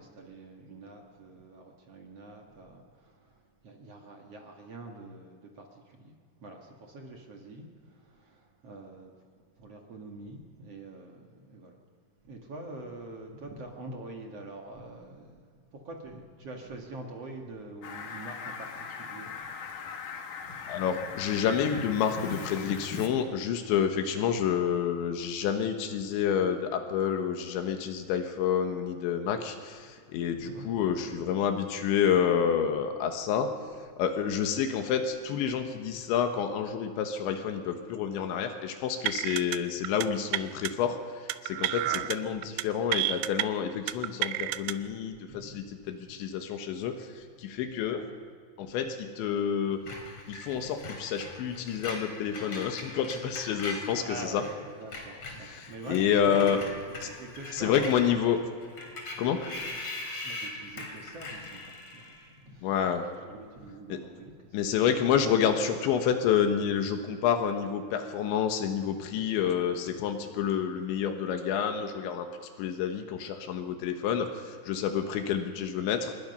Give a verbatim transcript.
installer une app, euh, à retirer une app. Il n'y a, y a, y a rien de, de particulier. Voilà, c'est pour ça que j'ai choisi, euh, pour l'ergonomie. Et, euh, et voilà. Et toi, euh, toi tu as Android, alors euh, pourquoi tu, tu as choisi Android ou une marque en particulier? Alors, j'ai jamais eu de marque de prédilection. Juste, euh, effectivement, je j'ai jamais utilisé euh, d'Apple ou j'ai jamais utilisé d'iPhone ou ni de Mac. Et du coup, euh, je suis vraiment habitué euh, à ça. Euh, je sais qu'en fait, tous les gens qui disent ça, quand un jour ils passent sur iPhone, ils peuvent plus revenir en arrière. Et je pense que c'est c'est là où ils sont très forts. C'est qu'en fait, c'est tellement différent et tu as tellement, effectivement, une sorte d'ergonomie, de facilité peut-être d'utilisation chez eux, qui fait que, en fait, ils, te, ils font en sorte que tu ne saches plus utiliser un autre téléphone quand tu passes chez eux. Je pense que c'est ça. Et euh, c'est vrai que moi, niveau... Comment ? Ouais. Mais, mais c'est vrai que moi, je regarde surtout, en fait, euh, je compare niveau performance et niveau prix, euh, c'est quoi un petit peu le, le meilleur de la gamme. Je regarde un petit peu les avis quand je cherche un nouveau téléphone. Je sais à peu près quel budget je veux mettre.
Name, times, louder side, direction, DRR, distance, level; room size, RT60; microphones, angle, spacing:
voice 1, 0.0-9.1 9.6-11.8 12.2-20.0 30.4-31.0 41.8-42.1 45.3-45.6 47.9-48.1 48.6-48.7 50.5-50.7 53.9-54.5 54.8-58.2 58.9-59.4 60.2-62.7 63.2-64.7 75.0-75.3, right 2 dB, 50° right, 1 dB, 2.2 m, -45 dB
Fowl, 17.8-23.1, left 5 dB, 55° left, 2.6 m, -39 dB
voice 2, 20.7-33.5 34.0-48.1 48.6-49.8 50.3-54.4 55.4-56.6 57.0-57.1 57.5-58.4 59.2-59.4 62.6-63.1 63.9-64.0 64.5-72.3 72.6-76.1, left 8 dB, 85° left, 6 dB, 3.7 m, -29 dB
sound 1, 39.1-39.6 39.8-40.1 40.3-40.7 41.3-42.2 42.4-42.6 42.9-43.4 43.9-44.7, right 16 dB, 85° right, 2.9 m, -30 dB
Screech, 49.9-54.5 54.8-62.3, left 2 dB, 35° left, 4.2 m, -41 dB
26.5 x 21.5 x 5.5 m, 2.1 s
omnidirectional pair, 5.1 m